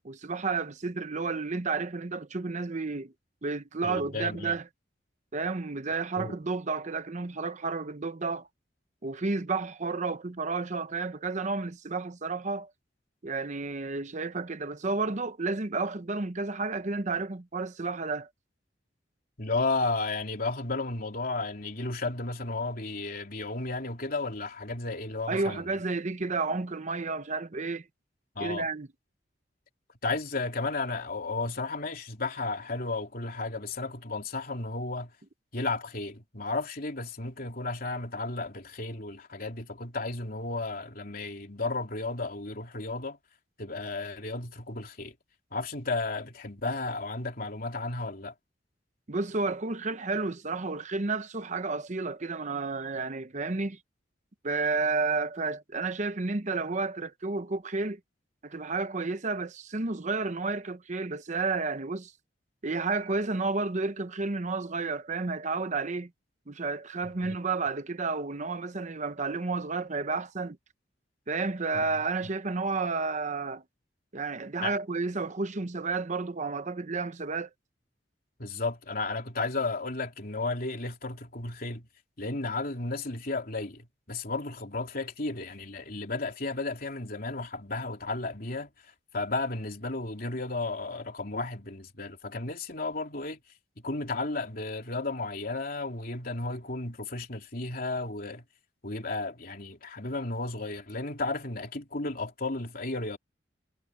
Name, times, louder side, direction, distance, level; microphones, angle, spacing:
voice 1, 0.0-3.1 3.4-4.6 5.3-8.5 9.0-12.7 13.2-18.3 25.3-27.9 28.4-28.9 49.1-53.8 54.4-58.0 58.4-62.1 62.6-66.1 66.5-70.6 71.3-73.6 74.1-77.5, right 3 dB, 40° right, 0.9 m, -31 dB
voice 2, 3.8-4.6 6.2-6.3 19.4-25.6 28.3-28.6 30.0-35.1 35.5-43.2 43.6-45.1 45.5-48.3 67.0-67.4 71.7-71.8 74.6-74.7 78.4-81.9 82.2-88.7 89.1-93.4 93.8-98.4 98.8-103.2, left 3 dB, 55° left, 3.4 m, -33 dB
head